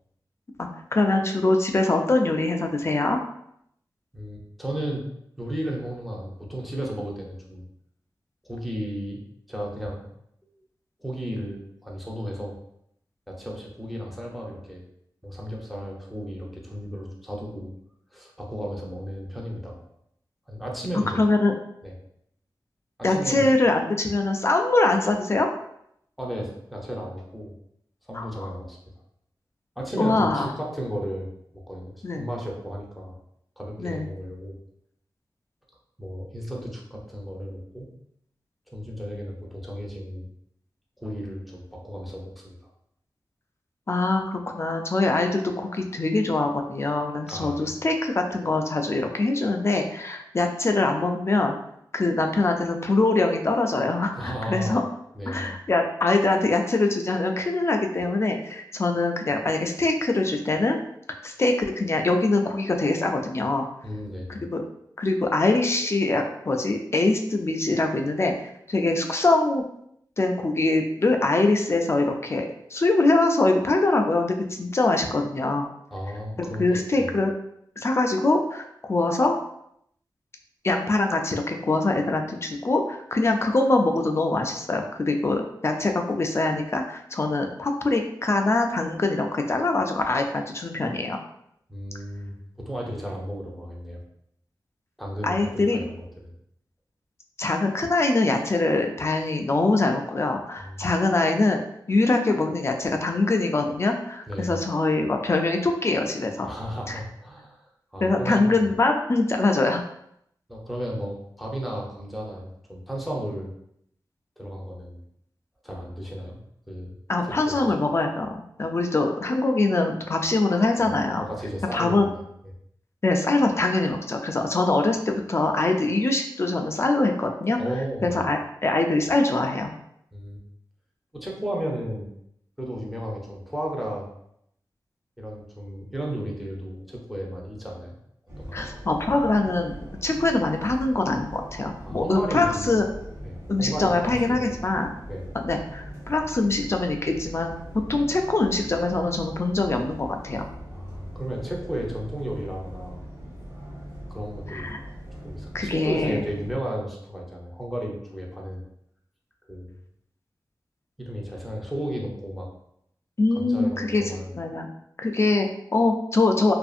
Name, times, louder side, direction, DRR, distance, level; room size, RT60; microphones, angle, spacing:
voice 1, 0.6-3.2 20.9-21.5 23.0-25.5 28.1-28.5 30.0-30.5 32.0-32.3 33.8-34.1 43.9-51.5 51.9-54.8 55.3-60.8 61.2-63.7 64.3-64.6 65.0-68.3 68.7-69.6 70.2-75.6 76.4-77.3 77.8-79.4 80.6-91.2 95.2-95.8 97.4-101.6 101.9-106.5 106.9-107.0 108.0-109.8 117.1-121.3 121.7-122.1 123.0-127.6 128.0-129.7 138.5-139.7 140.0-142.9 143.5-144.9 145.3-150.5 154.5-154.8 155.5-156.2 163.2-164.0 164.3-164.7 165.0-166.5, left 2 dB, 35° left, 4 dB, 0.3 m, -23 dB
voice 2, 4.1-5.0 5.4-7.6 8.4-9.2 9.5-10.0 11.0-12.6 13.3-14.8 15.2-17.7 18.1-19.8 20.5-21.4 21.8-21.9 23.0-23.6 26.2-27.5 28.1-28.8 29.8-31.3 31.5-33.1 33.6-34.6 36.0-37.9 38.7-40.2 41.0-42.6 47.3-47.7 54.2-54.7 55.1-55.6 63.8-64.4 75.9-77.2 91.7-94.0 95.0-95.9 100.6-100.9 104.3-104.5 106.4-107.6 107.9-108.7 110.5-113.5 114.4-115.0 115.6-116.4 116.7-116.9 117.2-117.9 120.8-122.2 127.6-128.2 130.1-130.4 131.1-132.1 132.6-134.1 135.2-137.9 138.4-138.7 141.9-142.8 143.2-144.6 145.1-145.2 150.7-153.0 154.1-154.8 155.2-158.6 159.5-159.7 161.0-162.5 163.3-164.3, equal, ahead, -2 dB, 0.7 m, -34 dB
sound 1, 138.3-156.5, equal, 40° right, 1.1 m, -40 dB
2.5 x 2.5 x 2.4 m, 0.73 s
wide cardioid pair, 80°, 8 cm